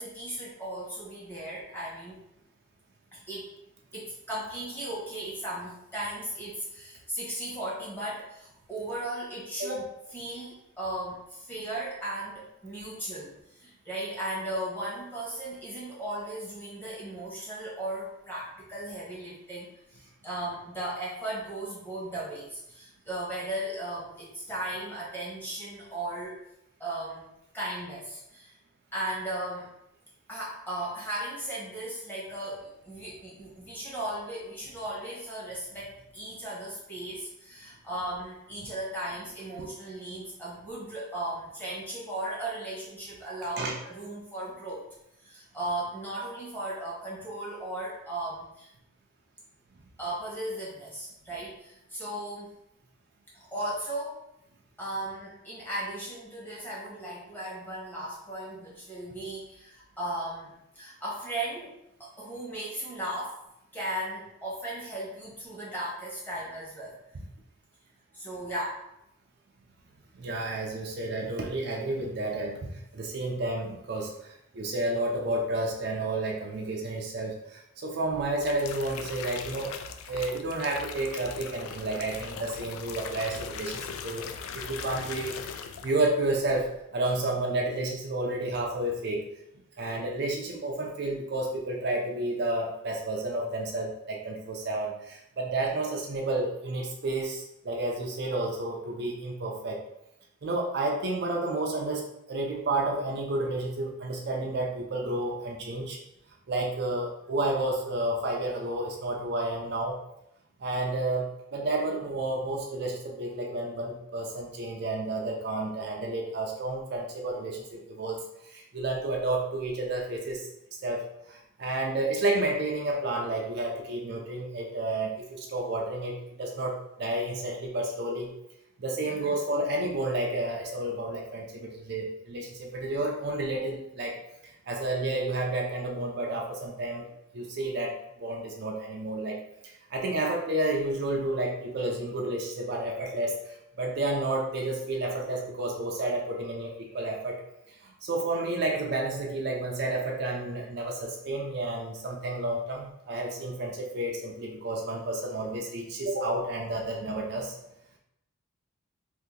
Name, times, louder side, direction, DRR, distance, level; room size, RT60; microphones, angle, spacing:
voice 1, 0.0-2.2 3.3-3.5 3.9-9.8 10.1-26.3 26.8-27.2 27.5-28.5 28.9-29.7 30.3-44.8 45.2-48.7 50.0-52.5 53.4-54.2 54.8-61.7 62.0-63.4 63.7-67.2 68.1-68.8 129.0-129.4, right 1 dB, 10° left, -6 dB, 1.0 m, -36 dB
voice 2, 70.1-79.7 80.1-84.3 84.5-89.2 89.8-99.8 100.4-106.0 106.5-110.0 110.6-120.5 120.8-128.3 128.8-137.1 137.3-139.4 139.9-147.4 147.8-157.5, right 2 dB, 50° right, -1 dB, 0.4 m, -31 dB
sound 1, 78.1-86.1 86.4-86.8, left 6 dB, 90° left, 0.3 m, -40 dB
2.7 x 2.6 x 3.6 m, 0.83 s
head